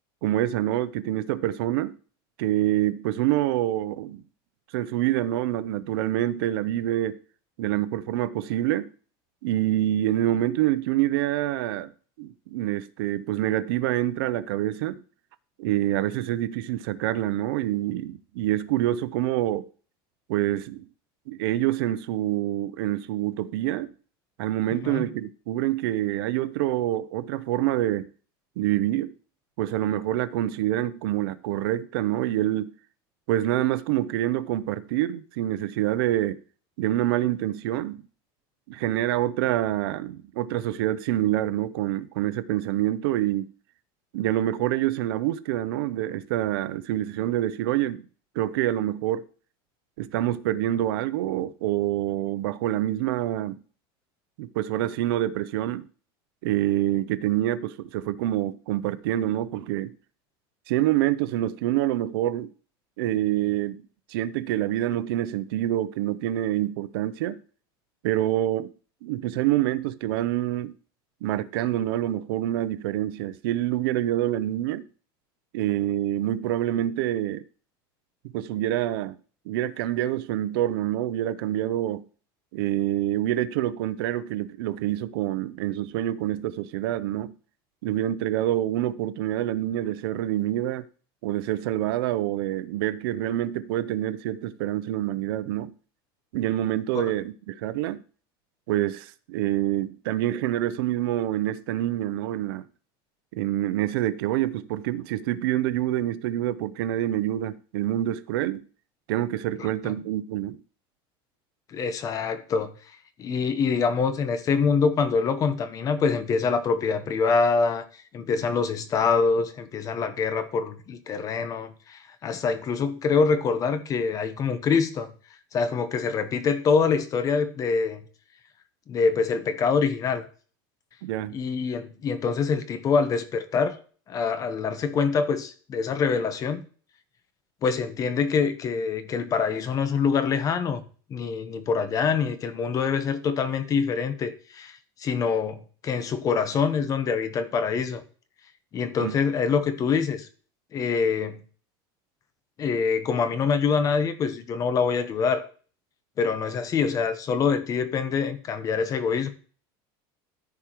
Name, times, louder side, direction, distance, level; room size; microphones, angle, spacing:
voice 1, 0.2-1.9 2.4-4.2 4.7-7.2 7.6-8.9 9.4-11.9 12.2-14.9 15.6-19.7 20.3-20.8 21.3-23.9 24.4-28.1 28.6-29.1 29.6-32.7 33.3-36.4 36.8-38.0 38.7-43.5 44.1-48.0 48.4-49.2 50.0-53.6 54.4-55.9 56.4-59.9 60.7-62.5 63.0-63.8 64.1-67.4 68.0-68.7 69.0-70.8 71.2-74.9 75.5-77.4 78.3-79.2 79.5-82.0 82.5-87.3 87.8-90.8 91.2-95.7 96.3-98.0 98.7-102.7 103.3-108.6 109.1-110.6 131.0-131.4 149.0-149.1, right 13 dB, 80° right, 0.6 m, -26 dB
voice 2, 109.6-109.9 111.7-112.7 113.2-117.9 118.1-125.1 125.5-128.0 128.9-130.2 131.3-133.8 134.1-136.6 137.6-140.8 141.1-148.0 148.7-150.3 150.7-151.4 152.6-155.5 156.2-159.3, left 5 dB, 30° left, 0.9 m, -25 dB
14.0 x 4.8 x 3.0 m
supercardioid pair, 150°, 12 cm